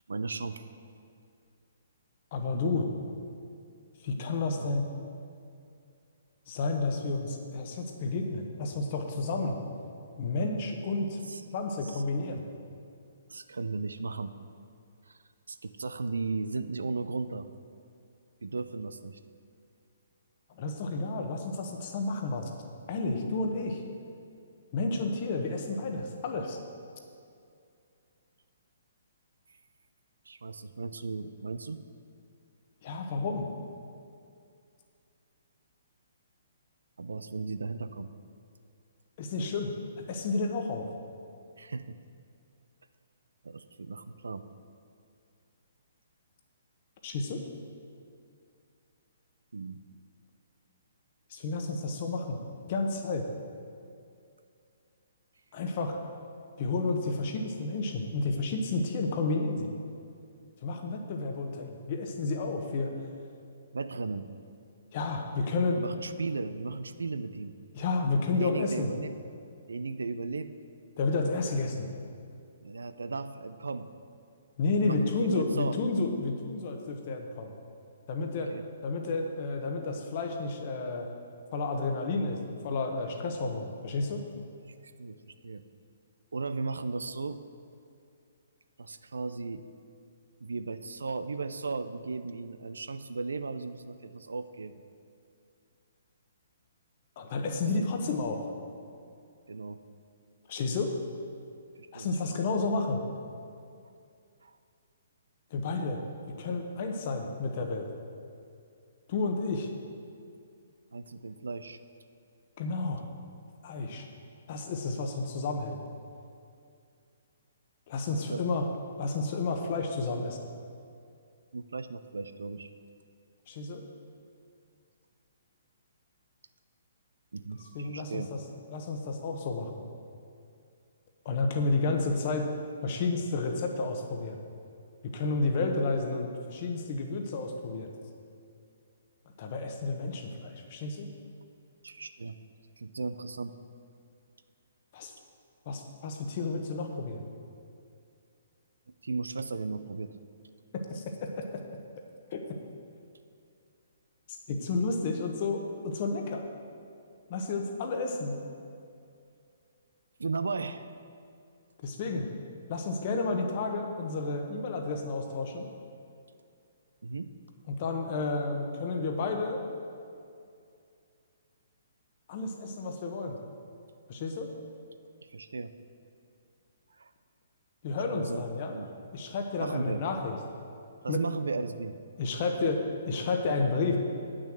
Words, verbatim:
Meine schon. Aber du, wie kann das denn sein, dass wir uns erst jetzt begegnen? Lass uns doch zusammen Mensch und Pflanze kombinieren. Das können wir nicht machen. Es gibt Sachen, die sind nicht ohne Grund da. Wir dürfen das nicht. Aber das ist doch egal. Lass uns das zusammen machen, Mann. Ehrlich, du und ich. Mensch und Tier, wir essen beides. Alles. Ich weiß nicht, meinst du, meinst du? Ja, warum? Aber was, wenn sie dahinter kommen? Ist nicht schlimm. Dann essen wir den auch auf. Das klingt nach dem Plan. Schießt du? Hm. Deswegen lass uns das so machen. Die ganze Zeit. Einfach, wir holen uns die verschiedensten Menschen und die verschiedensten Tiere und kombinieren sie. Wir machen Wettbewerbe unter ihnen. Wir essen sie auf. Wir Wettrennen. Ja, wir können. Wir machen Spiele. Wir machen Spiele mit ihnen. Ja, wir können die auch essen. Derjenige, der überlebt. Der wird als Erster gegessen. Der, der darf entkommen. Nee, nee, wir tun so, wir tun so, wir tun so, als dürfte er entkommen. Damit, der, damit, der, äh, damit das Fleisch nicht äh, voller Adrenalin ist, voller äh, Stresshormone. Verstehst du? Ich verstehe, ich verstehe. Oder wir machen das so, dass quasi wie bei Saw, wie bei Saw, wir geben ihnen eine Chance zu überleben, aber sie müssen auch etwas aufgeben. Und dann essen die die trotzdem auf. Genau. Verstehst du? Lass uns das genauso machen. Wir beide, wir können eins sein mit der Welt. Du und ich. Eins mit dem Fleisch. Genau, Fleisch. Das ist es, was uns zusammenhält. Lass uns für immer, lass uns für immer Fleisch zusammen essen. Nur Fleisch macht Fleisch, glaube ich. Verstehst du? Deswegen lass uns, das, lass uns das auch so machen. Und dann können wir die ganze Zeit verschiedenste Rezepte ausprobieren. Wir können um die Welt reisen und verschiedenste Gewürze ausprobieren. Und dabei essen wir Menschenfleisch, verstehst du? Ich verstehe. Das klingt sehr interessant. Was, was, was für Tiere willst du noch probieren? Timos Schwester hat noch probiert. Es klingt so lustig und so, und so lecker. Lass sie uns alle essen. Ich bin dabei. Deswegen, lass uns gerne mal die Tage unsere E-Mail-Adressen austauschen. Mhm. Und dann äh, können wir beide alles essen, was wir wollen. Verstehst du? Ich verstehe. Wir hören uns dann, ja? Ich schreibe dir dann eine Nachricht. Das machen wir alles wieder. Ich schreibe dir, ich schreib dir einen Brief.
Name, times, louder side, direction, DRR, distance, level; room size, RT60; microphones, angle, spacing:
voice 1, 0.1-0.6 4.6-4.7 11.3-11.4 11.9-12.0 13.3-14.3 15.1-15.2 15.5-17.5 18.4-19.2 30.3-31.8 37.0-38.1 41.6-42.0 43.4-44.4 49.5-49.8 63.7-64.2 65.7-67.5 68.4-69.1 69.7-70.5 72.6-73.9 74.8-75.1 75.3-75.8 78.5-78.6 85.0-85.6 86.3-87.4 88.8-89.6 90.4-94.8 97.5-97.9 99.5-99.8 101.8-102.1 102.4-102.5 104.4-104.6 110.9-111.8 118.3-118.5 121.5-122.7 127.3-128.3 141.8-142.4 142.8-143.5 149.0-150.1 160.2-160.9 167.0-167.3 173.2-173.3 175.3-175.7 177.0-177.1 178.1-178.4 178.7-178.9 179.6-180.0 181.0-182.0, right 4 dB, 75° right, 11 dB, 0.5 m, -36 dB
voice 2, 2.3-2.9 4.0-4.8 6.5-9.6 10.2-11.2 11.5-12.4 20.5-22.5 22.9-23.8 24.7-26.6 32.8-33.5 39.2-39.7 40.1-40.9 47.0-47.4 51.3-52.4 52.7-53.2 55.5-56.0 56.6-59.7 60.6-63.0 64.9-65.8 67.7-68.9 71.0-71.9 74.6-77.5 78.1-78.5 78.8-81.1 81.5-84.2 97.2-98.4 100.5-100.9 101.9-103.0 105.5-106.0 106.4-107.9 109.1-109.7 112.6-113.0 113.6-114.1 114.5-115.8 117.9-118.7 119.0-120.4 123.5-123.8 127.7-128.4 128.7-129.7 131.2-132.5 132.8-134.4 135.0-137.9 139.4-141.1 144.9-145.1 145.6-147.2 150.7-151.6 152.3-152.6 154.3-156.4 157.3-158.4 161.8-162.3 162.7-165.7 167.7-169.6 172.3-173.4 174.1-174.5 177.8-178.8 179.1-180.4 181.1-181.2 182.2-184.0, left 3 dB, 45° left, 4 dB, 1.2 m, -31 dB
8.4 x 6.3 x 7.7 m, 2.4 s
figure-of-eight pair, 130°, 0 cm